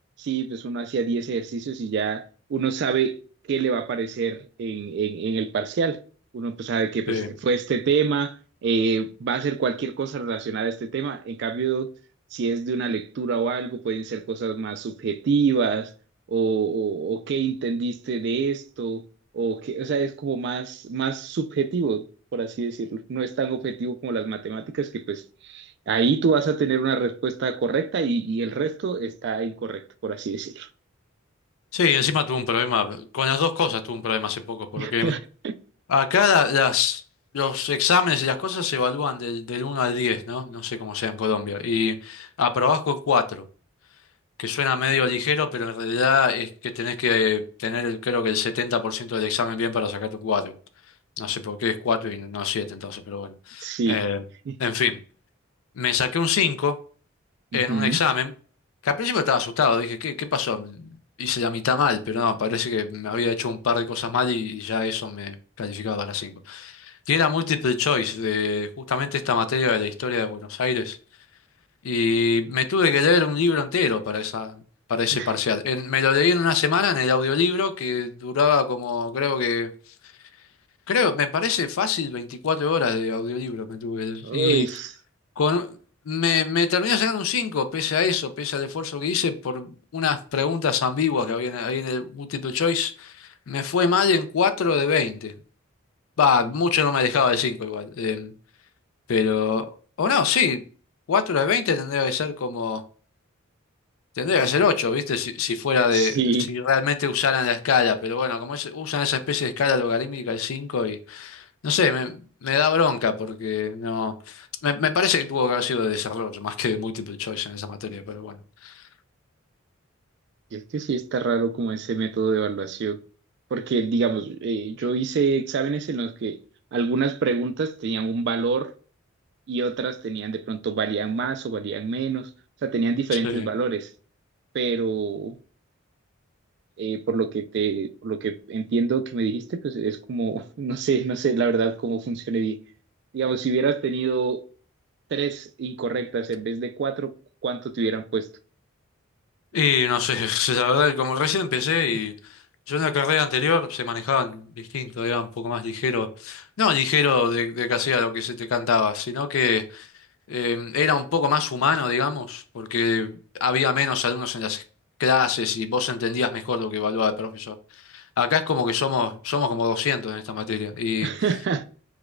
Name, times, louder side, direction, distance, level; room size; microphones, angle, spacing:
voice 1, 0.2-3.1 3.5-6.0 6.3-8.4 8.6-11.9 12.3-15.9 16.3-19.0 19.3-22.0 22.3-30.7 34.8-35.2 35.4-35.5 53.6-54.0 54.5-54.6 57.5-58.0 75.1-75.3 84.2-84.9 105.9-106.5 120.5-123.0 123.5-126.4 126.7-128.7 129.5-132.3 132.6-133.9 134.5-135.4 136.8-142.6 143.1-144.4 145.1-147.1 147.4-148.3 171.0-171.6, right 5 dB, 55° right, 0.3 m, -26 dB
voice 2, 31.7-35.1 35.9-37.0 37.3-43.4 44.4-50.5 51.2-54.2 54.6-55.0 55.8-56.7 57.5-58.3 58.8-60.9 61.2-71.0 71.8-74.6 74.9-79.7 80.9-84.7 85.4-85.7 86.1-95.3 96.2-98.3 99.1-99.6 100.0-100.6 101.1-102.8 104.2-106.2 106.5-118.4 118.6-118.7 133.1-133.5 149.5-152.1 152.7-159.9 160.3-164.6 165.0-167.6 167.9-171.1, left 5 dB, 80° left, 0.4 m, -24 dB
4.8 x 2.2 x 2.3 m
head